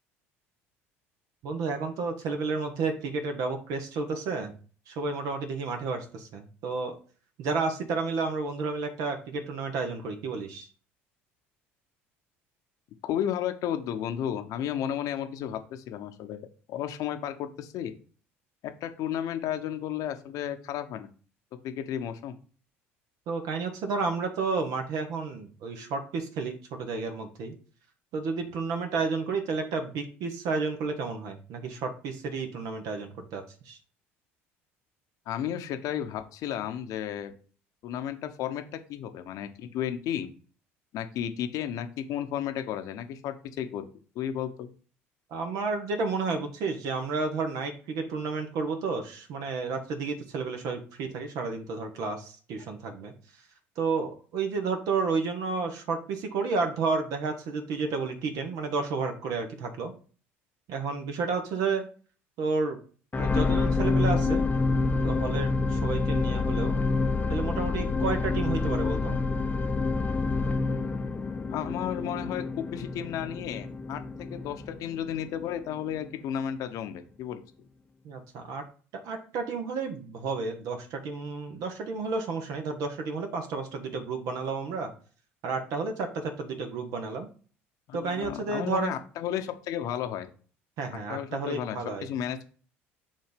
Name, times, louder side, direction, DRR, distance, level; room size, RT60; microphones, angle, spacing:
voice 1, 1.4-4.5 4.9-6.9 7.4-10.7 23.3-27.5 28.1-33.8 45.3-53.1 53.8-59.9 60.7-61.9 62.4-62.8 63.2-64.6 65.0-66.8 67.3-69.2 78.0-78.6 79.0-84.9 85.4-87.3 87.9-88.9 90.8-92.1, right 4 dB, 60° right, 5 dB, 1.1 m, -31 dB
voice 2, 13.0-17.9 18.6-21.1 21.6-22.4 35.3-37.3 37.8-40.3 40.9-43.9 44.1-44.7 71.5-77.4 87.9-90.3 91.1-92.5, left 10 dB, 60° left, 8 dB, 0.8 m, -33 dB
sound 1, 63.1-75.5 76.1-76.2, left 3 dB, 20° left, 0.6 m, -27 dB
7.3 x 2.8 x 5.1 m, 0.40 s
hypercardioid pair, 65°, 7 cm